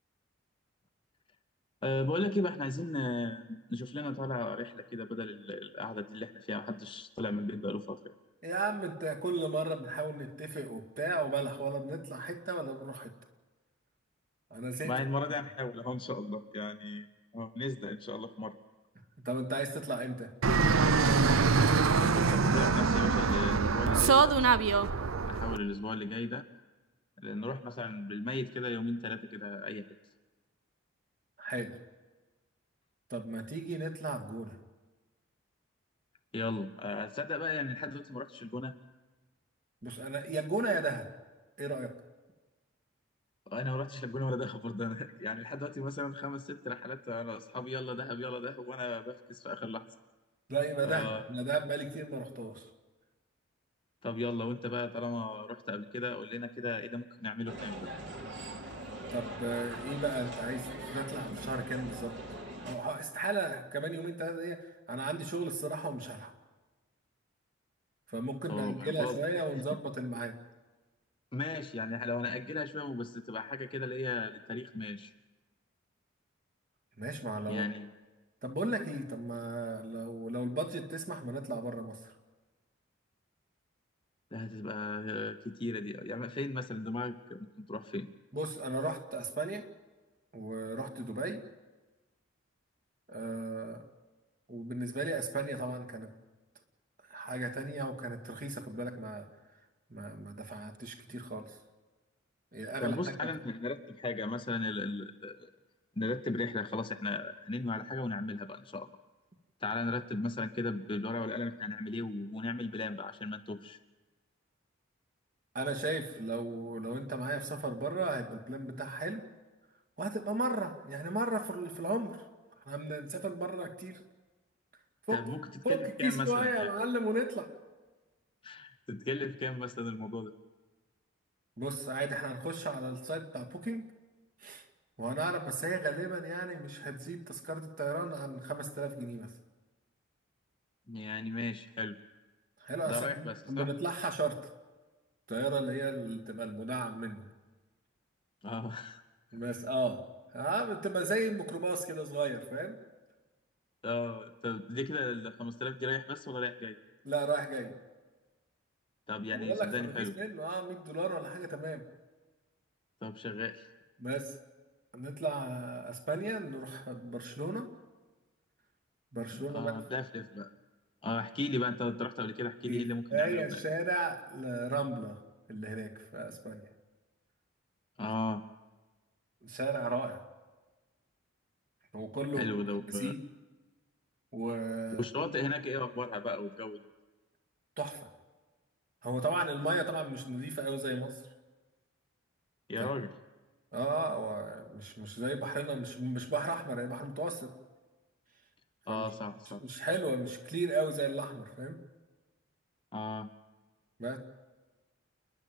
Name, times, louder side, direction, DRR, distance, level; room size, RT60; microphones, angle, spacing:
voice 1, 1.8-8.1 14.8-17.1 17.3-18.6 22.0-24.6 25.3-26.5 27.2-29.8 36.3-38.7 43.5-49.8 50.8-51.2 54.0-57.9 68.5-69.2 71.3-75.1 77.5-77.9 84.3-88.1 102.8-105.5 106.0-108.9 109.6-113.8 125.1-126.7 128.4-130.3 140.9-142.0 142.8-143.7 148.4-149.0 153.8-156.8 159.1-160.1 163.0-163.6 169.3-170.5 171.0-173.6 178.0-178.4 182.3-183.1 185.0-186.8 192.7-193.1 198.9-199.6 202.9-203.3, left 2 dB, 25° left, 9 dB, 0.8 m, -36 dB
voice 2, 8.4-13.1 14.5-14.9 19.3-20.3 31.4-31.7 33.1-34.6 39.8-41.1 41.6-41.9 50.5-52.6 59.1-62.1 62.6-66.3 68.1-70.3 77.0-77.7 78.4-82.1 88.3-89.6 90.3-91.4 93.1-93.8 94.5-96.1 97.1-99.3 99.9-101.6 102.5-103.3 115.5-119.2 120.0-122.2 122.7-124.0 125.1-125.2 125.6-127.5 131.6-133.9 134.4-134.6 135.0-139.3 142.6-144.4 145.3-147.3 149.3-150.0 150.3-152.8 157.1-157.7 159.3-161.8 164.0-164.3 164.9-167.7 169.1-169.9 172.7-172.8 173.1-175.2 175.5-176.6 179.4-180.2 181.9-182.5 183.0-183.2 184.3-185.3 187.8-188.1 189.0-191.1 192.8-192.9 193.7-197.5 198.9-199.0 199.6-201.8 204.0-204.2, right 2 dB, 40° right, 7 dB, 1.9 m, -35 dB
Fixed-wing aircraft airplane, 20.4-25.6, right 5 dB, 90° right, 0.7 m, -25 dB
sound 1, 57.5-62.8, right 1 dB, 60° right, 3.0 m, -42 dB
29.5 x 10.5 x 9.1 m, 1.2 s
head